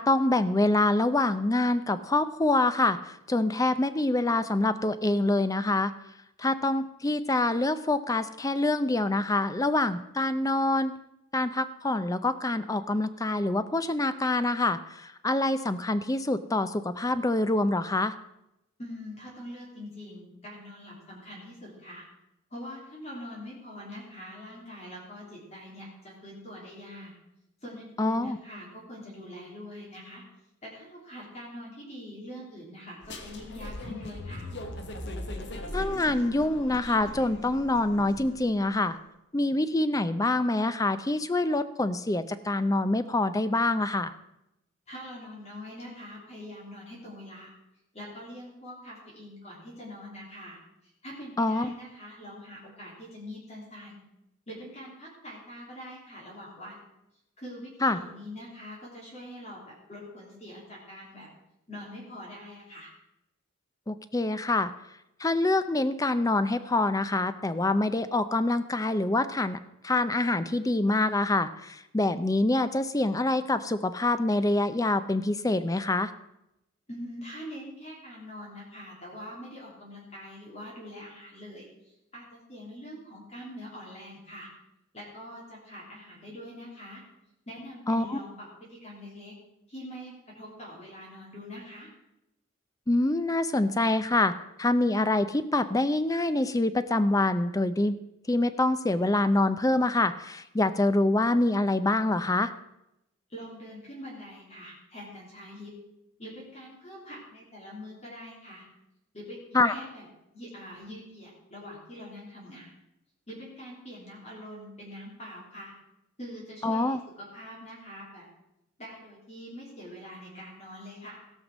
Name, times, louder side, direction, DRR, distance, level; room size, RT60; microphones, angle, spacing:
voice 1, 0.0-5.9 6.4-10.9 11.3-18.1 28.0-28.4 35.7-39.0 39.3-44.1 51.4-51.7 57.8-58.0 63.9-64.7 65.2-69.6 69.8-76.1 87.9-88.2 92.9-98.0 98.3-102.5 109.5-109.7 116.6-117.0, left 2 dB, 15° left, 12 dB, 0.5 m, -26 dB
voice 2, 18.8-22.0 22.5-27.1 27.6-30.2 30.6-34.5 44.9-47.5 47.9-50.6 51.0-54.0 54.5-56.8 57.4-61.3 61.7-62.9 76.9-81.7 82.1-84.5 84.9-87.0 87.5-89.3 89.7-91.9 103.3-105.7 106.2-108.6 109.1-109.4 109.6-110.0 110.3-112.7 113.3-115.7 116.2-118.3 118.8-121.3, equal, 30° left, -5 dB, 3.3 m, -44 dB
sound 1, 33.0-38.6, left 1 dB, 55° left, 1.2 m, -39 dB
17.0 x 5.8 x 6.2 m, 0.88 s
head